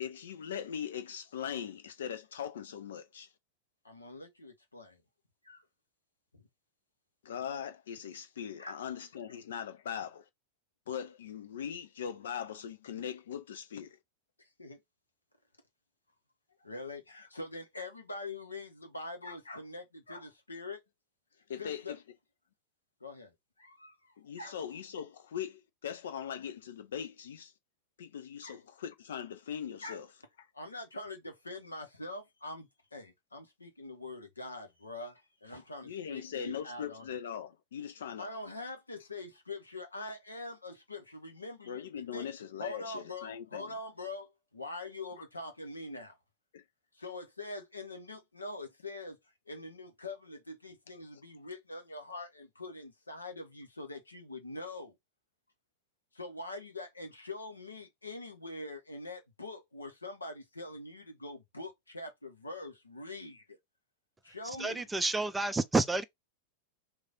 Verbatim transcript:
if you let me explain instead of talking so much. I'm going to let you explain. God is a spirit. I understand he's not a Bible. But you read your Bible so you connect with the spirit. Really? So then everybody who reads the Bible is connected to the spirit? If they, if they, Go ahead. You so you so quick. That's why I don't like getting to debates. You people, you so quick trying to defend yourself. I'm not trying to defend myself. I'm hey, I'm speaking the word of God, bruh. And I'm trying to You ain't say no scriptures at all. You just trying to I don't have to say scripture. I am a scripture. Remember, bro, you've been doing this since last year. The same thing. Hold on, bro. Why are you over talking me now? So it says in the new no, it says in the new covenant that these things will be written on your heart and put inside of you so that you would know. So why you got, and show me anywhere in that book where somebody's telling you to go book, chapter, verse, read. Show study me. To show that study.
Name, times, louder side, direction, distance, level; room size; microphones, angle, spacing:
voice 1, 0.0-3.3 7.2-10.3 10.9-14.0 21.5-22.0 24.2-27.5 28.0-30.1 35.8-38.3 41.7-43.8 46.5-46.6, left 8 dB, 60° left, 0.5 m, -40 dB
voice 2, 3.8-5.0 5.4-5.6 6.3-6.5 8.6-8.8 14.4-14.8 16.6-20.8 21.6-21.9 23.0-24.6 28.4-28.6 29.8-30.0 30.5-37.1 38.2-42.3 42.6-46.2 46.9-49.2 49.5-54.9 56.1-63.6 64.2-64.9, left 2 dB, 80° left, 0.9 m, -44 dB
voice 3, 64.6-66.0, right 3 dB, 10° right, 0.4 m, -29 dB
3.2 x 2.3 x 3.6 m
figure-of-eight pair, 90°, 0 cm